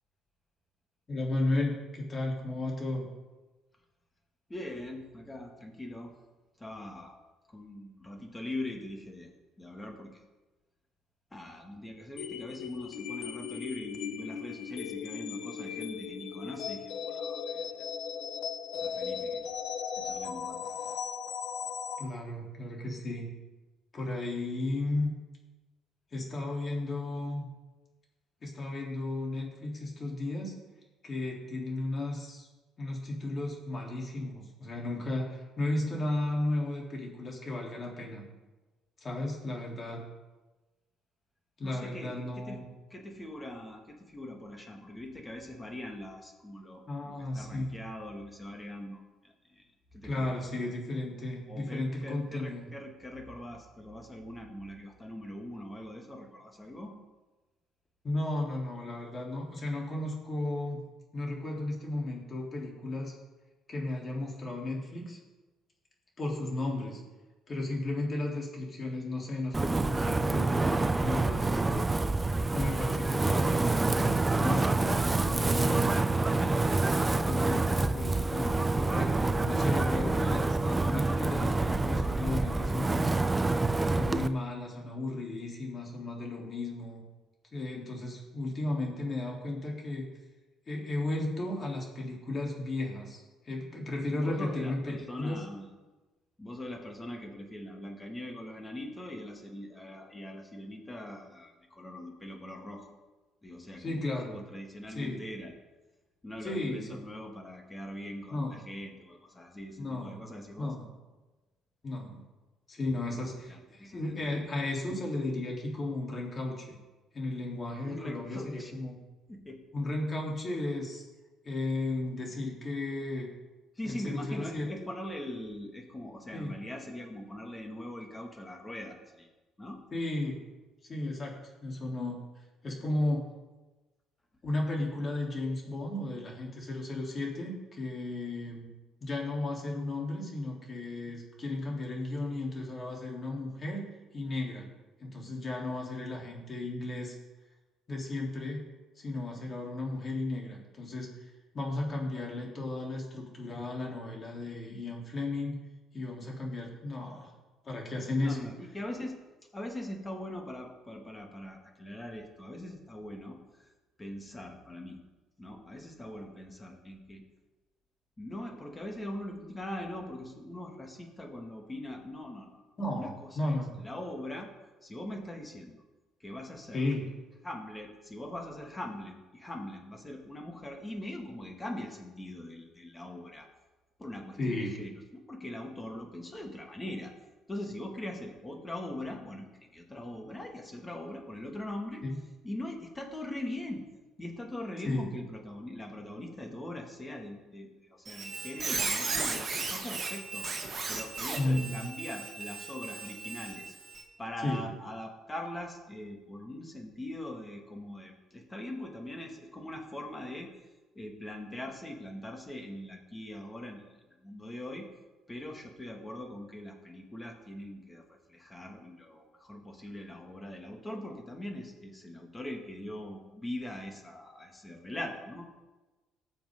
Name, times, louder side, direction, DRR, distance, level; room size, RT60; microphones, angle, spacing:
voice 1, 1.1-3.1 22.0-23.3 23.9-25.1 26.1-27.5 28.4-30.5 31.0-32.5 32.8-38.3 39.0-40.0 41.6-42.6 46.9-47.7 50.0-52.7 58.0-60.8 61.1-63.2 63.7-65.2 66.2-67.0 67.5-71.9 72.5-76.0 77.2-83.2 83.8-87.0 87.5-90.1 90.7-95.4 103.8-104.4 105.0-105.2 106.4-107.0 108.3-108.6 109.8-110.2 110.6-110.9 111.8-112.3 112.7-116.7 117.1-119.0 119.7-121.0 121.4-123.3 123.8-124.7 126.3-126.5 129.9-130.4 130.9-132.2 132.6-133.3 134.4-138.7 139.0-143.9 144.1-144.7 145.0-147.2 147.9-148.6 149.0-151.1 151.5-155.6 155.9-157.3 157.6-158.5 172.8-173.7 176.7-177.1 184.4-184.7 192.0-192.2 194.8-195.0 201.4-201.8 204.4-204.7, left 2 dB, 35° left, -2 dB, 3.6 m, -34 dB
voice 2, 4.5-6.1 6.6-7.2 7.5-9.3 9.6-10.2 11.3-17.9 18.8-19.5 20.0-20.7 41.6-42.6 42.9-49.7 49.9-50.4 51.5-56.9 94.1-95.7 96.4-103.0 103.4-105.5 106.2-110.8 113.5-114.4 117.8-118.7 119.3-119.6 123.8-129.3 129.6-129.8 158.2-159.2 159.5-163.7 164.0-165.0 165.4-167.2 168.2-172.6 172.9-173.1 173.4-173.5 173.8-174.5 174.8-175.8 176.2-176.8 177.4-183.5 184.0-187.1 187.5-192.0 192.4-193.8 194.2-203.7 204.2-210.5 211.0-213.9 214.2-214.9 215.3-225.5, left 1 dB, 15° left, 2 dB, 2.3 m, -42 dB
sound 1, 12.2-22.1, left 7 dB, 75° left, 0.9 m, -37 dB
Wind, 69.5-84.3, right 3 dB, 15° right, 0.6 m, -27 dB
Squeak, 198.1-204.0, right 4 dB, 35° right, 2.3 m, -36 dB
19.0 x 7.1 x 3.9 m, 1.2 s
cardioid pair, 100°, 0 cm